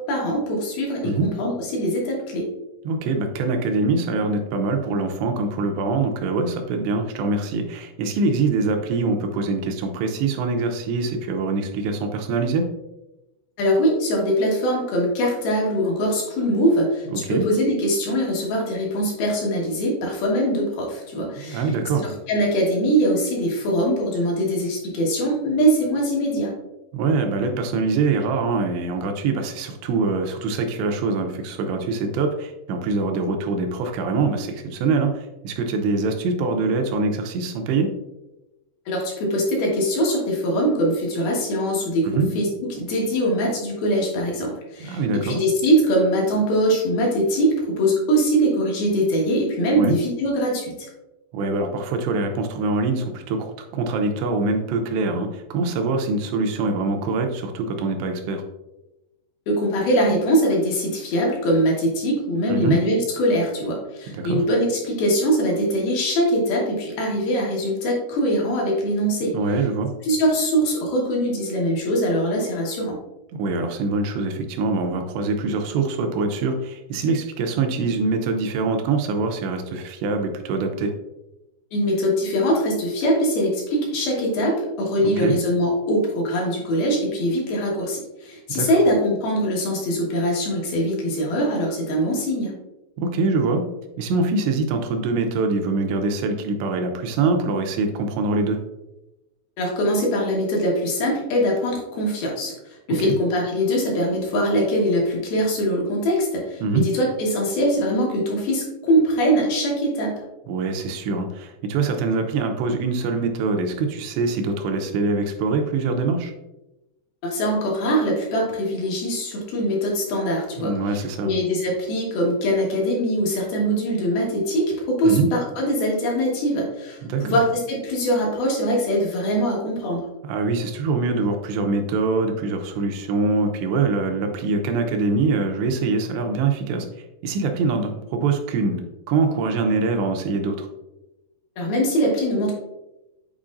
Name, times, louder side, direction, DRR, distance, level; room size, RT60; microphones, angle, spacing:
voice 1, 0.0-2.5 13.6-21.7 22.0-26.5 38.9-50.9 59.5-69.3 70.0-73.0 81.7-92.5 99.6-110.1 117.2-121.0 121.2-130.0 141.6-142.5, equal, 65° left, -2 dB, 2.9 m, -22 dB
voice 2, 2.9-12.7 17.1-17.5 21.4-22.1 26.9-37.9 42.1-42.3 44.8-45.4 49.8-50.0 51.3-58.4 62.5-62.8 64.2-64.4 69.3-69.9 73.3-80.9 85.2-85.4 88.5-88.7 93.0-93.6 94.0-98.6 103.0-103.2 106.6-106.9 110.5-116.3 120.6-121.3 125.0-125.3 127.0-127.4 130.2-136.9 137.2-140.7, right 3 dB, 80° right, 4 dB, 2.8 m, -24 dB
8.4 x 4.7 x 2.5 m, 0.96 s
omnidirectional pair, 5.1 m